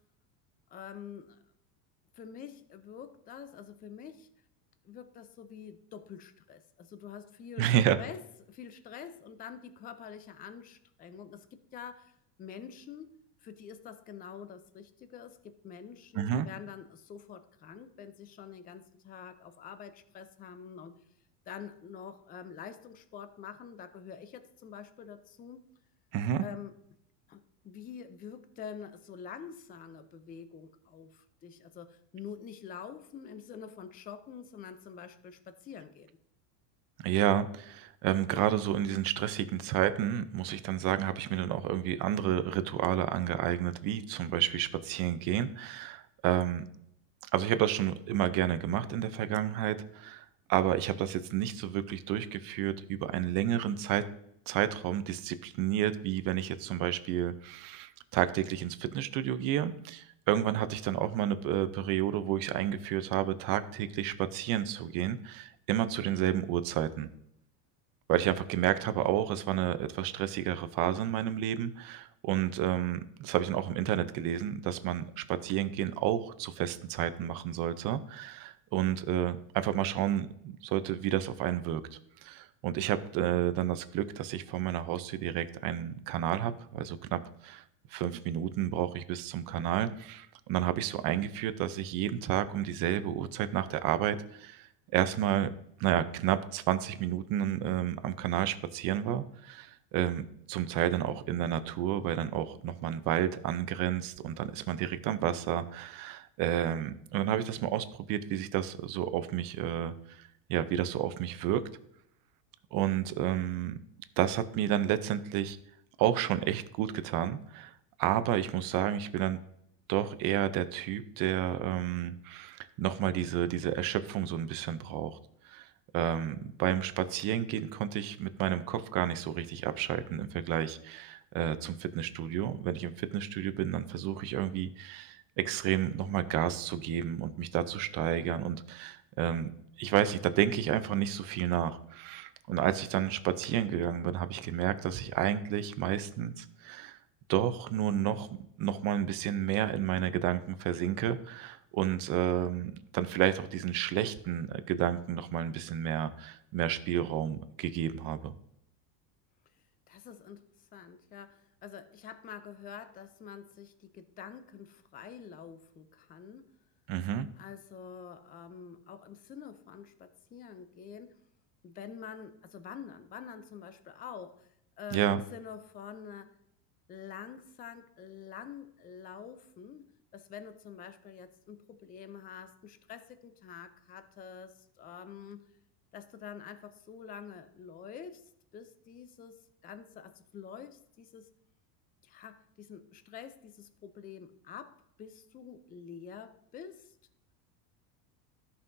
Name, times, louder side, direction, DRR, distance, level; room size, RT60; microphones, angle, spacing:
voice 1, 0.7-1.4 2.1-4.3 4.8-13.2 13.4-21.0 21.5-25.6 26.4-26.8 27.3-36.2 159.9-166.4 167.3-171.2 171.6-174.5 174.8-176.3 176.9-185.4 185.9-188.2 188.5-191.3 192.0-196.9, left 8 dB, 20° left, 11 dB, 0.4 m, -47 dB
voice 2, 7.6-8.0 16.1-16.5 26.1-26.4 37.0-46.6 47.3-54.0 54.5-67.1 68.1-87.6 87.9-94.7 94.9-95.5 95.8-110.2 110.5-111.6 112.7-113.8 114.2-115.6 116.0-117.7 118.0-119.4 119.9-125.2 125.4-125.7 125.9-139.5 139.8-147.0 147.3-148.3 148.6-158.3 166.9-167.3 174.9-175.2, right 11 dB, 45° right, 11 dB, 0.7 m, -31 dB
13.0 x 5.6 x 2.6 m, 0.73 s
supercardioid pair, 125°, 49 cm